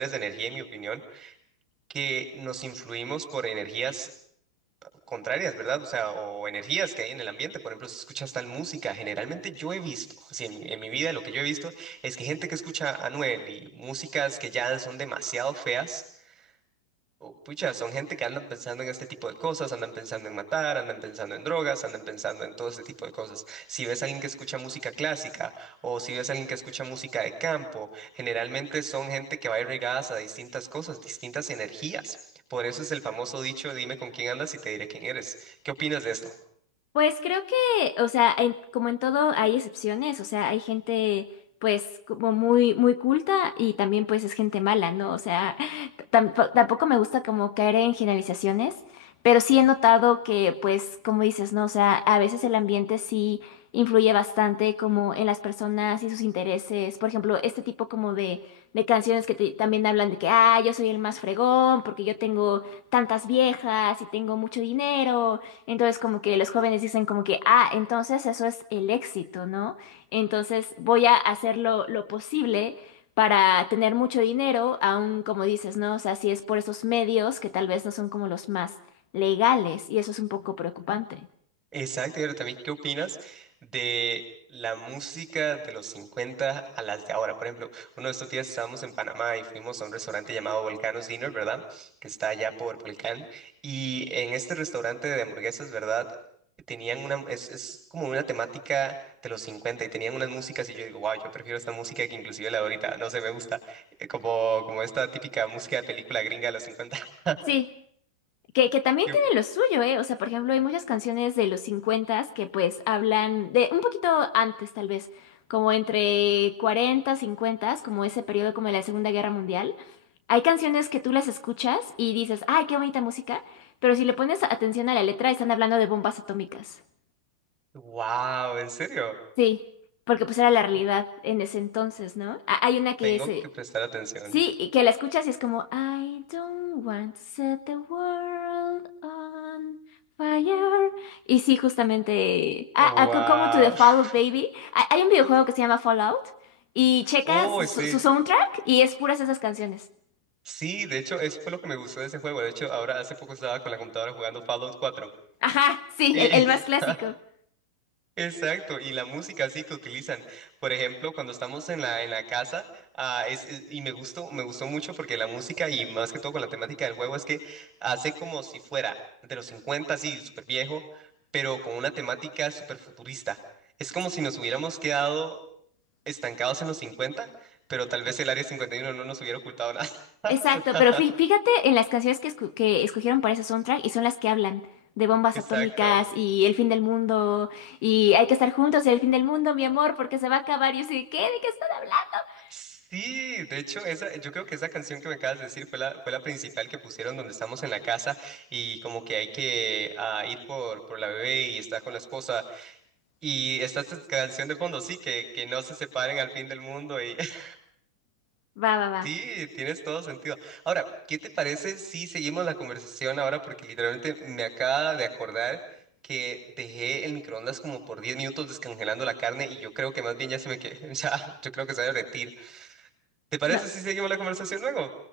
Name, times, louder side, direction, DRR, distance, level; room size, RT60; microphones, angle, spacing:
voice 1, 0.0-1.3 1.9-4.1 5.1-16.0 17.2-32.2 32.5-36.4 81.7-84.2 84.5-96.0 96.7-103.8 104.1-107.4 109.1-109.2 127.7-129.1 133.0-133.3 133.6-134.4 142.8-144.1 147.2-148.0 150.4-155.1 156.1-156.4 156.8-156.9 158.2-162.7 163.0-168.9 169.2-171.1 171.3-173.4 173.8-175.4 176.1-179.9 180.2-181.0 185.5-186.0 192.5-202.8 203.2-207.6 209.0-215.6 216.0-222.8 223.3-224.9, right 7 dB, 20° right, 6 dB, 6.0 m, -32 dB
voice 2, 36.9-41.3 41.6-58.4 58.7-72.7 73.2-78.7 79.1-81.2 107.5-107.6 108.5-115.0 115.5-119.7 120.3-123.4 123.8-126.7 129.4-129.6 130.1-133.4 134.3-139.8 140.2-146.2 146.7-147.5 147.9-149.8 155.4-157.1 180.3-184.7 185.0-192.2 208.6-209.1 223.5-223.6, left 11 dB, 55° left, 12 dB, 1.6 m, -24 dB
27.5 x 21.5 x 5.6 m, 0.63 s
hypercardioid pair, 120°, 2 cm